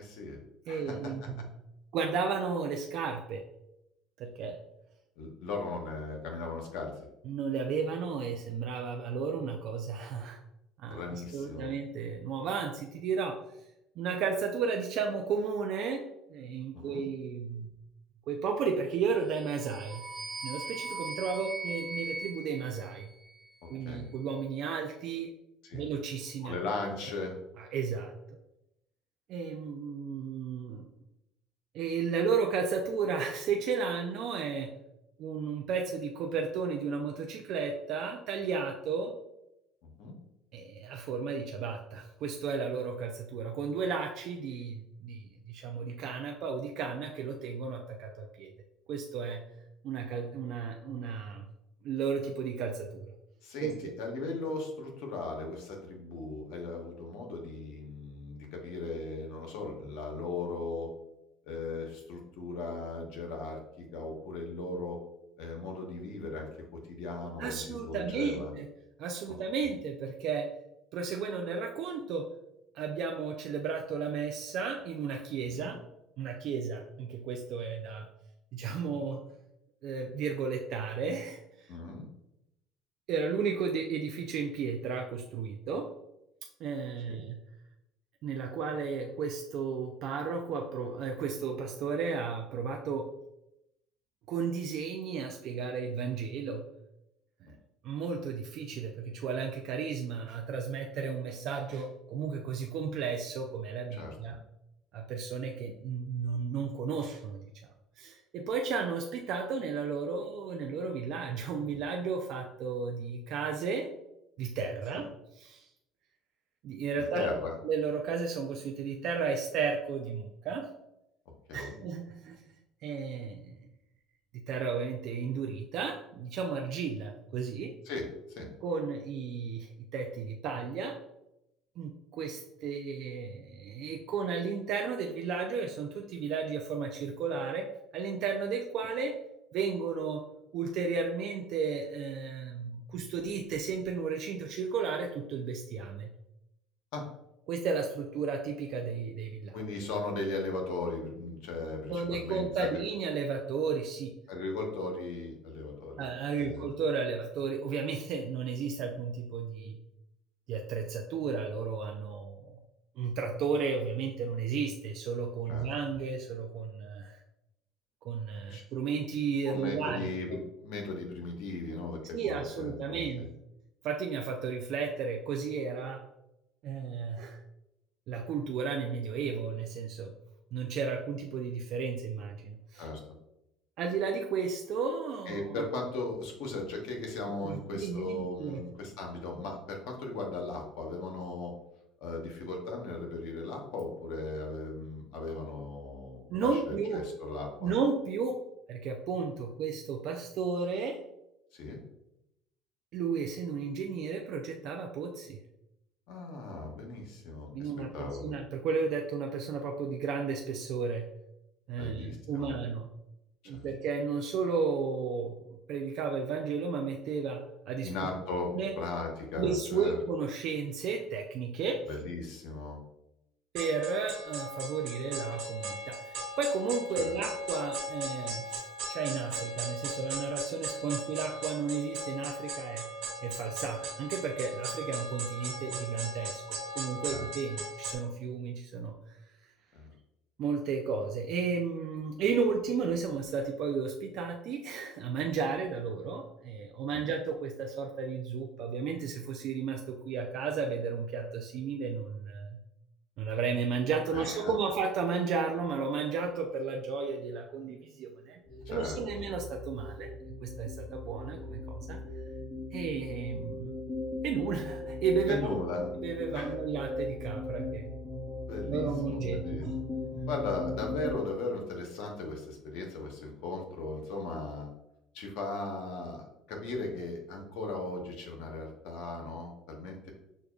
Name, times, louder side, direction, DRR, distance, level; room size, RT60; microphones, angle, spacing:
voice 1, 0.0-1.1 5.2-7.0 10.9-11.7 16.7-17.0 23.6-24.1 25.6-25.8 26.4-27.4 39.8-40.1 53.4-60.9 61.5-65.0 65.4-68.5 69.3-69.4 75.6-75.7 81.7-82.1 87.1-87.2 103.9-104.2 114.9-115.0 117.0-117.6 121.5-121.8 127.8-128.5 146.9-147.1 149.5-152.8 154.3-156.1 156.4-156.7 165.5-165.7 168.5-168.6 169.5-173.3 182.7-183.0 185.3-191.5 192.0-196.5 196.9-197.7 201.5-201.8 206.1-208.3 211.8-212.6 213.4-213.7 217.8-218.5 218.8-220.0 221.8-222.8 226.9-227.2 237.1-237.3 239.7-239.9 246.9-247.1 254.1-254.5 258.7-259.0 265.3-265.9 266.3-266.5 268.4-269.6 270.3-274.7 275.1-280.1, left 3 dB, 80° left, 2 dB, 0.9 m, -38 dB
voice 2, 0.7-1.5 1.9-3.4 4.2-4.6 7.2-10.4 10.8-13.4 14.0-16.0 16.3-17.7 18.3-20.0 20.4-23.1 23.7-25.3 25.7-26.6 27.6-28.1 29.3-30.9 31.7-34.7 35.2-39.1 40.5-48.5 48.9-49.4 49.8-51.5 51.8-53.1 53.6-53.9 67.4-68.7 69.0-70.5 70.9-72.3 72.7-75.8 76.2-78.1 78.5-79.2 79.8-81.7 83.1-85.9 86.6-87.4 88.2-93.1 94.3-96.6 97.4-97.5 97.8-104.4 104.9-107.4 108.0-113.9 114.4-115.1 115.3-115.7 116.6-117.3 117.6-120.7 121.5-122.4 122.8-123.6 124.3-127.7 128.6-131.0 131.8-139.2 139.5-140.2 140.5-146.1 147.5-149.6 151.9-154.1 156.0-159.8 160.5-162.6 163.0-167.2 168.0-170.1 172.1-173.3 173.8-176.0 176.6-177.4 178.1-180.1 180.5-182.9 183.8-185.6 187.4-188.6 196.3-197.0 197.6-198.4 198.7-201.0 202.9-205.4 207.5-211.1 211.7-212.9 213.5-215.3 215.7-217.9 218.5-218.7 219.4-221.8 223.5-228.6 228.9-232.9 233.2-239.2 240.4-252.6 253.2-258.4 258.7-260.1 260.4-262.0 262.7-263.8 264.2-265.5 266.0-267.9 268.7-269.8, right 5 dB, 65° right, 2 dB, 0.4 m, -33 dB
sound 1, 19.3-23.6, right 3 dB, 5° right, 0.7 m, -40 dB
sound 2, 223.6-238.0, right 2 dB, 80° right, 1.2 m, -38 dB
sound 3, 258.4-271.1, left 2 dB, 20° left, 1.1 m, -38 dB
6.3 x 2.3 x 2.3 m, 0.84 s
supercardioid pair, 85°, 0 cm